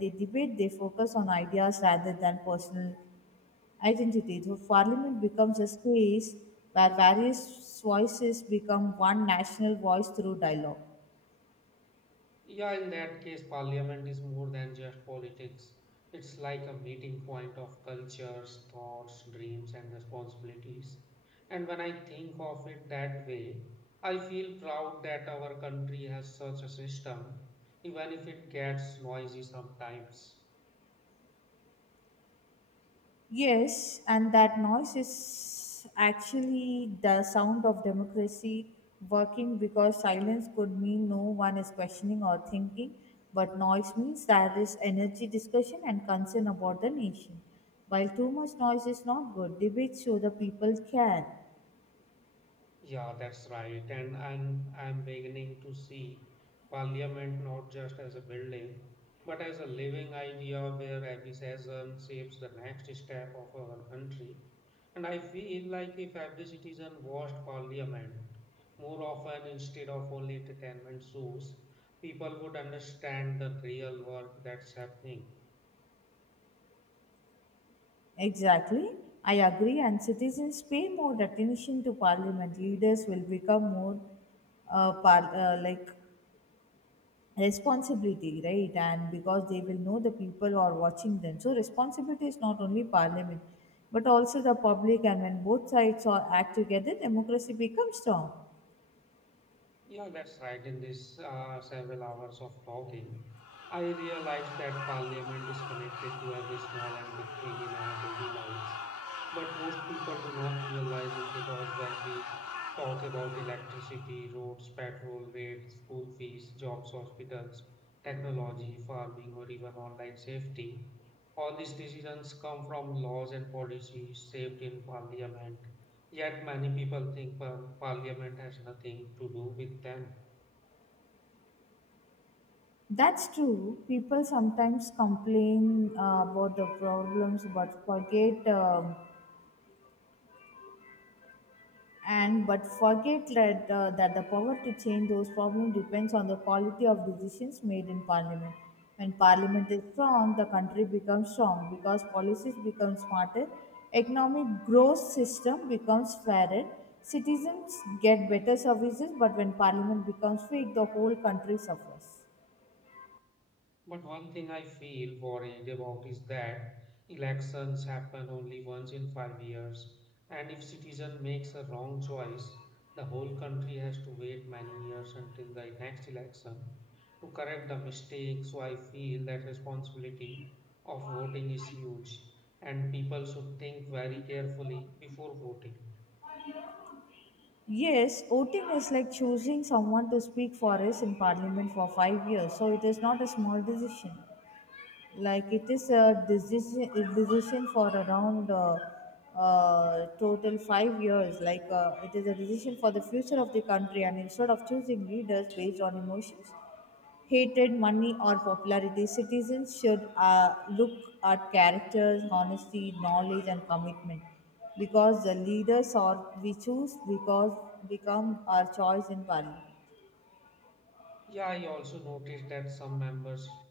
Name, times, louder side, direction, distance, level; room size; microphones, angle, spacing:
voice 1, 0.0-3.0 3.8-6.3 6.7-10.8 33.3-38.6 39.0-42.9 43.3-47.4 47.9-51.3 78.2-78.9 79.2-84.0 84.7-85.8 87.4-93.4 93.9-98.3 132.9-139.4 140.5-141.0 141.3-148.7 149.0-156.8 157.1-162.0 162.9-163.1 174.7-175.0 181.0-181.2 186.2-187.0 187.7-214.3 214.6-219.6 221.0-221.2 223.5-223.6, left 3 dB, 30° left, 0.8 m, -29 dB
voice 2, 12.5-15.7 16.1-21.0 21.3-23.7 24.0-27.4 27.8-30.4 52.8-56.2 56.7-58.8 59.2-64.4 64.9-68.3 68.8-71.6 72.0-75.2 99.9-103.3 103.7-108.8 109.3-112.3 112.8-117.7 118.0-120.9 121.4-125.7 126.1-130.1 163.9-166.7 167.1-170.0 170.3-172.6 173.0-176.7 177.2-180.5 180.8-182.3 182.6-185.9 221.3-223.6, equal, ahead, 1.5 m, -41 dB
sound 1, 103.4-114.3, left 6 dB, 85° left, 1.2 m, -41 dB
21.0 x 18.0 x 7.3 m
head